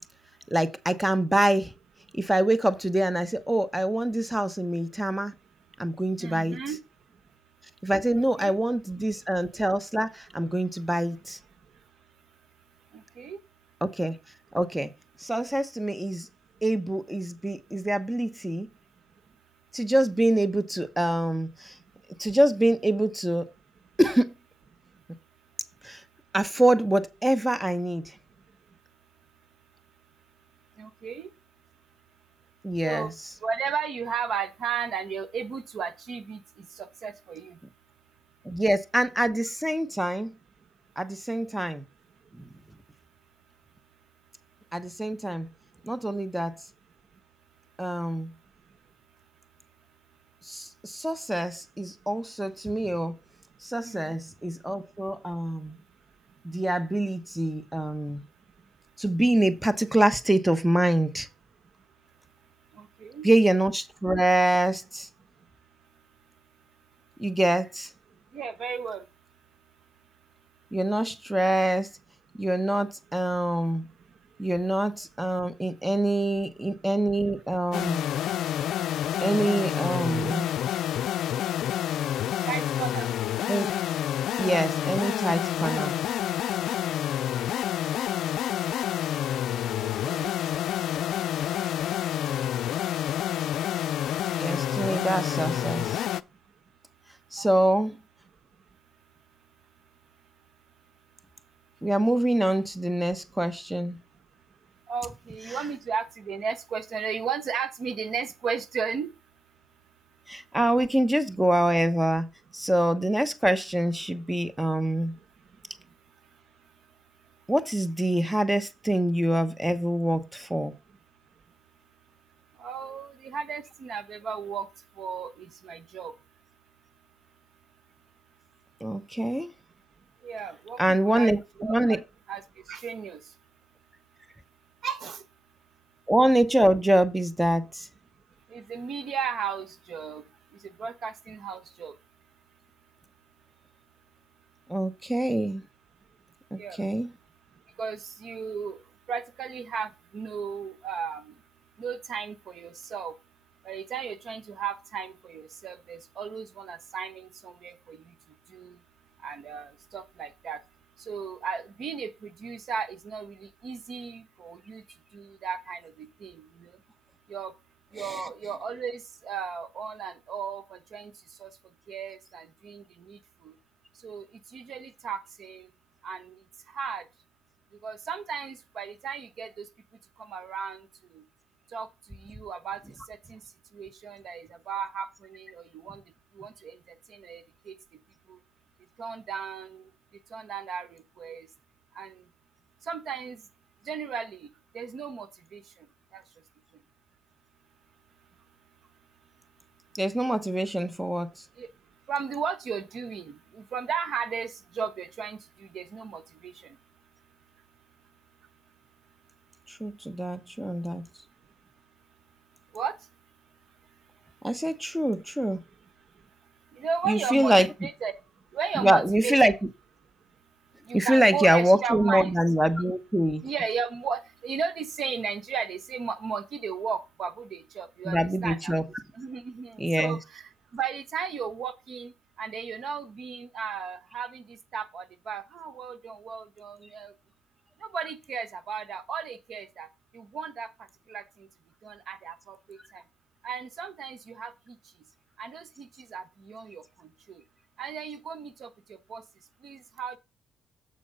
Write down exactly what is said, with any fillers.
Like I can buy if I wake up today and I say, "Oh, I want this house in Militama," I'm going to buy it. Mm-hmm. If I say, "No, I Okay. want this um, Tesla," I'm going to buy it. Okay. Okay, okay. Success to me is able is be is the ability to just being able to um to just being able to afford whatever I need. Okay. So Yes. whatever you have at hand and you're able to achieve it is success for you. Yes, and at the same time, at the same time, at the same time, not only that, um s- success is also to me, oh, success is also um the ability um to be in a particular state of mind Okay. where you're not stressed, you get, Yeah, very well. you're not stressed, you're not um you're not um in any in any um any um Tight corner. in, yes, any tight corner. Yes, to me that's success. Okay. So we are moving on to the next question. Okay. You want me to ask you the next question, or you want to ask me the next question? Uh we can just go however. So the next question should be um what is the hardest thing you have ever worked for? Oh, the hardest thing I've ever worked for is my job. Okay. Yeah, working And for one that na- job one has, na- has been strenuous. one nature of job is that. It's a media house job. It's a broadcasting house job. Okay. Yeah, Okay. because you practically have no um, no time for yourself. By the time you're trying to have time for yourself, there's always one assignment somewhere for you to do and uh, stuff like that. So uh, being a producer is not really easy for you to do that kind of a thing. You know, you're you're you're always uh, on and off and trying to source for guests and doing the needful. So it's usually taxing and it's hard because sometimes by the time you get those people to come around to talk to you about a certain situation that is about happening, or you want the, you want to entertain or educate the people, they turn down they turn down that request. And sometimes, generally, there's no motivation. That's just the thing. There's no motivation for what? It- from the what you're doing, from that hardest job you're trying to do, there's no motivation. True to that, true on that. What? I said true, true. You know, when You you're feel like motivated, when you're yeah, you feel like motivated, you you feel can like go you are extra working more than miles. you are being paid. Yeah, yeah. Mo- you know this saying in Nigeria, they say "Mon- monkey they walk, babu they chop." You That be the understand job. now? So, Yes. by the time you're working and then you're now being uh having this tap on the back, ah, well done, well done. Uh, nobody cares about that. All they care is that you want that particular thing to be done at the appropriate time. And sometimes you have hitches, and those hitches are beyond your control. And then you go meet up with your bosses. Please, how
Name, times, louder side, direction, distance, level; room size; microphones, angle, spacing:
voice 1, 0.5-1.7 2.1-5.3 5.8-6.6 7.8-11.4 13.8-14.2 14.5-14.9 15.2-16.3 16.6-18.7 19.7-21.8 22.2-23.4 24.0-24.3 25.8-26.0 26.3-28.0 32.6-33.1 38.4-40.3 41.0-41.8 42.4-42.5 44.7-45.5 45.8-46.6 47.8-48.3 50.4-53.1 53.6-55.8 56.4-58.2 59.0-61.3 63.2-65.1 67.2-67.9 70.7-71.9 72.4-73.9 74.4-78.0 79.2-80.5 83.5-83.7 84.4-86.0 94.4-96.0 97.3-98.0 101.8-104.0 105.5-105.6 110.3-115.2 117.5-120.7 128.8-129.5 130.8-132.0 136.1-137.9 144.7-145.6 146.5-147.1 168.0-168.2 199.9-201.3 209.7-211.0 214.4-215.6 217.0-217.7 218.7-219.5 220.9-223.5 228.0-228.8 229.8-230.2, right 1 dB, 5° right, 1.0 m, -25 dB
voice 2, 6.2-6.8 8.1-8.5 13.2-13.4 30.8-31.3 32.8-33.1 33.4-36.4 36.8-37.5 53.8-54.1 62.8-63.3 68.3-69.0 82.5-83.1 89.8-90.3 97.4-97.8 104.9-109.1 122.6-124.7 125.0-126.1 130.2-130.8 131.1-131.4 131.6-132.0 132.3-132.4 132.7-133.2 134.8-135.2 138.5-140.2 140.8-141.9 146.6-146.8 147.8-148.8 149.1-151.2 151.8-153.1 153.6-158.0 158.5-158.7 159.2-160.6 161.1-163.3 163.6-164.8 165.1-165.8 166.2-166.3 167.3-167.5 167.9-171.1 171.4-171.5 171.9-173.2 174.0-174.2 174.5-175.6 176.0-176.3 176.7-177.0 177.8-179.5 180.3-180.8 181.7-181.9 182.2-182.8 183.1-183.4 183.8-186.0 186.4-186.5 187.2-187.7 189.0-189.8 190.3-190.9 191.2-191.5 192.0-192.1 192.9-193.4 193.9-194.4 194.7-195.3 195.5-195.6 196.1-196.2 201.6-201.7 202.1-203.3 203.7-205.4 205.7-206.5 212.7-212.9 216.8-217.5 217.8-218.1 218.5-219.3 220.9-222.3 223.4-228.7 229.2-230.4 230.7-232.1 232.4-234.4 234.7-237.1 237.9-239.9 240.1-240.7 241.1-241.2 241.8-242.6 243.4-244.5 245.4-246.8 247.8-248.7 249.1-249.2 249.6-250.2, right 6 dB, 60° right, 0.9 m, -34 dB
sound 1, 77.7-96.2, left 11 dB, 75° left, 0.4 m, -28 dB
7.8 x 4.5 x 5.3 m
cardioid pair, 90°, 0 cm